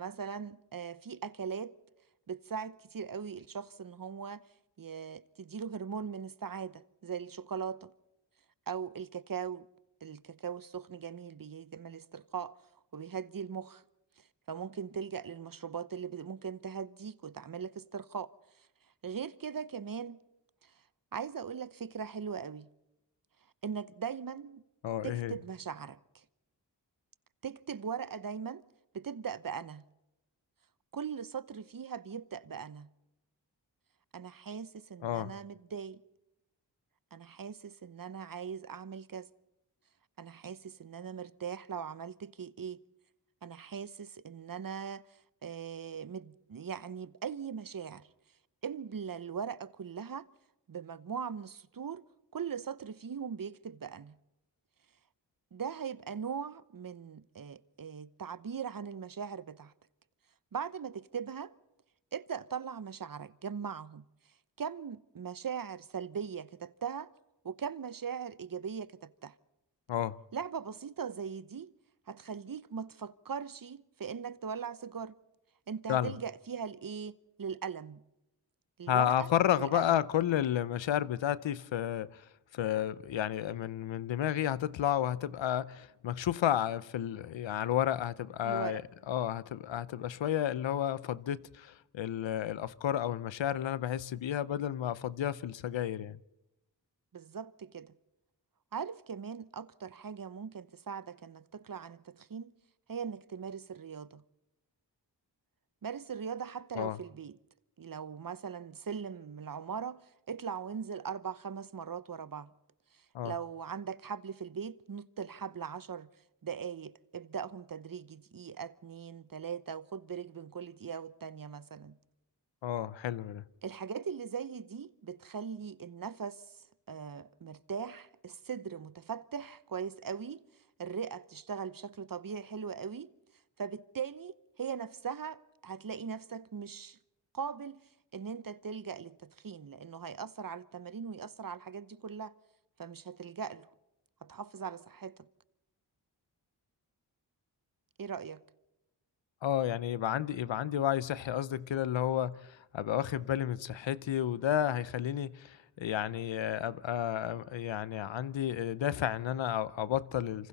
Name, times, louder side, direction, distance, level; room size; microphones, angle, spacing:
voice 1, 0.0-1.7 2.3-4.4 4.8-7.9 8.7-9.7 10.0-12.6 12.9-13.8 14.2-18.3 18.6-18.7 19.0-20.2 20.6-20.7 21.1-22.7 23.6-24.6 25.0-26.2 27.4-28.6 28.9-29.8 30.9-32.9 34.1-36.0 37.1-39.3 40.2-42.8 43.4-45.0 45.4-48.1 48.6-50.3 50.7-52.0 52.3-54.2 55.5-59.7 60.5-61.5 62.1-64.0 64.6-67.1 67.4-69.3 70.3-71.7 72.1-75.2 75.7-78.0 78.8-79.3 79.6-79.9 88.4-88.8 97.1-97.9 98.7-102.5 102.9-104.2 105.8-107.4 107.8-112.5 112.9-116.1 116.4-122.0 123.6-126.6 126.9-130.4 130.8-133.1 133.6-137.0 137.3-137.8 138.1-142.3 142.8-143.7 144.2-145.2 148.0-148.4, right 7 dB, 50° right, 0.9 m, -40 dB
voice 2, 24.8-25.4 35.0-35.3 69.9-70.2 75.9-76.1 78.9-82.2 82.5-96.2 106.8-107.0 113.1-113.3 122.6-123.4 149.4-160.5, left 11 dB, 85° left, 0.8 m, -32 dB
27.5 x 25.5 x 4.1 m
cardioid pair, 50°, 44 cm